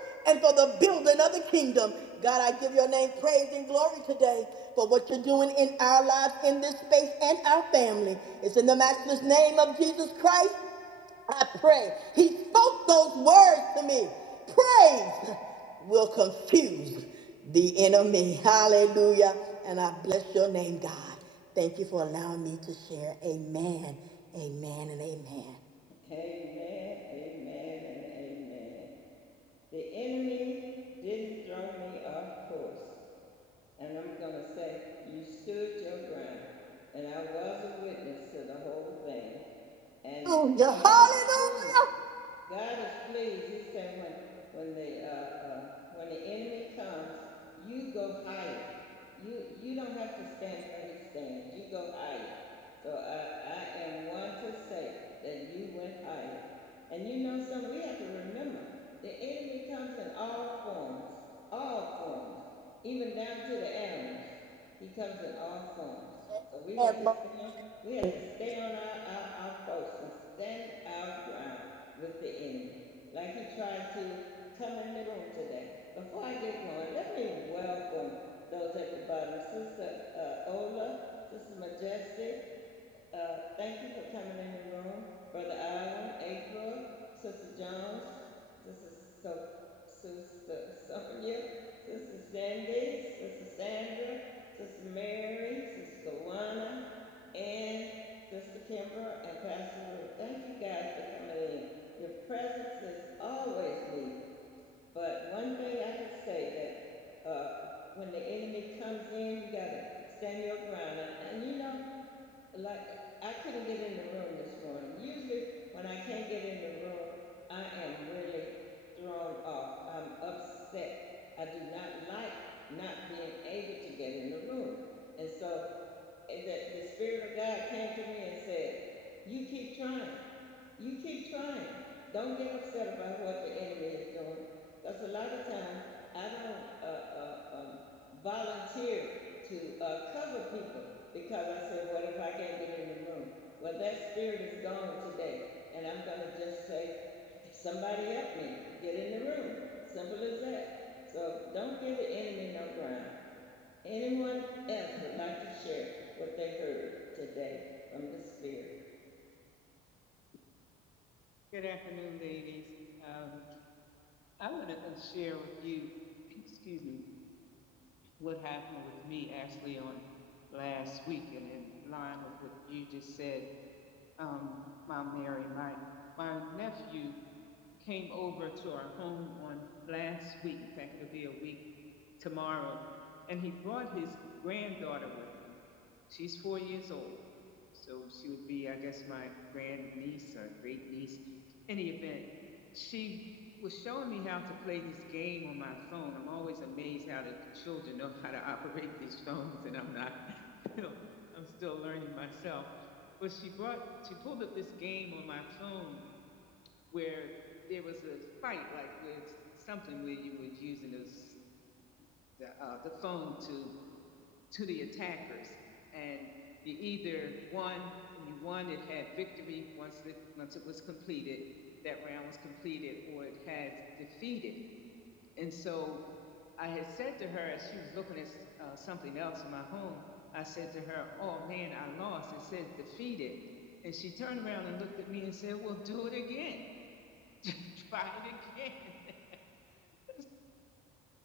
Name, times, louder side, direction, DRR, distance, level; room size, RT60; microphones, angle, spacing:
voice 1, 0.2-1.9 2.2-4.5 4.8-10.5 11.3-14.1 14.5-15.4 15.8-17.0 17.4-21.2 21.6-24.0 24.3-25.6 40.3-41.9 66.3-66.4 66.8-67.1 68.0-68.1, right 6 dB, 25° right, 15 dB, 0.3 m, -24 dB
voice 2, 26.0-28.9 29.7-30.6 30.9-32.9 33.8-36.5 36.9-39.4 40.0-40.4 40.7-41.1 41.4-41.7 42.5-44.2 44.5-47.2 47.6-48.7 49.2-52.3 52.8-54.9 55.2-56.4 56.9-58.7 59.0-61.2 61.5-62.4 62.8-64.3 64.8-66.1 66.5-67.5 67.8-71.7 71.9-72.8 73.1-74.2 74.5-75.7 75.9-78.2 78.5-81.0 81.3-82.4 83.1-85.0 85.3-86.8 87.1-88.2 88.6-88.9 89.2-89.4 89.9-94.2 94.5-96.8 97.3-97.9 98.3-101.7 102.0-104.2 104.9-106.8 107.2-109.8 110.2-111.8 112.5-115.4 115.7-117.1 117.5-118.5 119.0-120.4 120.7-120.9 121.4-122.3 122.7-124.8 125.2-125.7 126.3-128.8 129.2-130.2 130.8-131.8 132.1-134.4 134.8-135.8 136.1-137.8 138.1-139.1 139.4-140.9 141.1-143.3 143.6-145.4 145.7-146.9 147.3-149.6 149.9-150.7 151.1-153.1 153.8-155.9 156.2-157.6 157.9-158.7, left 3 dB, 30° left, -1 dB, 1.1 m, -40 dB
voice 3, 161.5-162.6 163.0-163.4 164.4-165.9 166.3-167.0 168.2-170.0 170.5-173.5 174.2-174.6 174.9-175.8 176.2-177.1 177.8-181.6 182.2-182.8 183.3-184.2 184.4-185.6 186.1-187.2 187.7-191.2 191.7-192.2 192.7-193.2 193.6-200.4 200.8-200.9 201.3-202.7 203.2-206.0 206.9-207.3 207.7-209.2 209.6-211.3 212.4-213.7 214.5-215.6 215.9-216.3 216.6-221.4 221.8-224.5 225.4-226.0 226.6-230.0 230.3-233.3 233.8-236.6 237.4-239.1 240.1-240.2, left 8 dB, 80° left, 7 dB, 1.0 m, -42 dB
15.0 x 8.6 x 5.3 m, 2.9 s
cardioid pair, 110°, 17 cm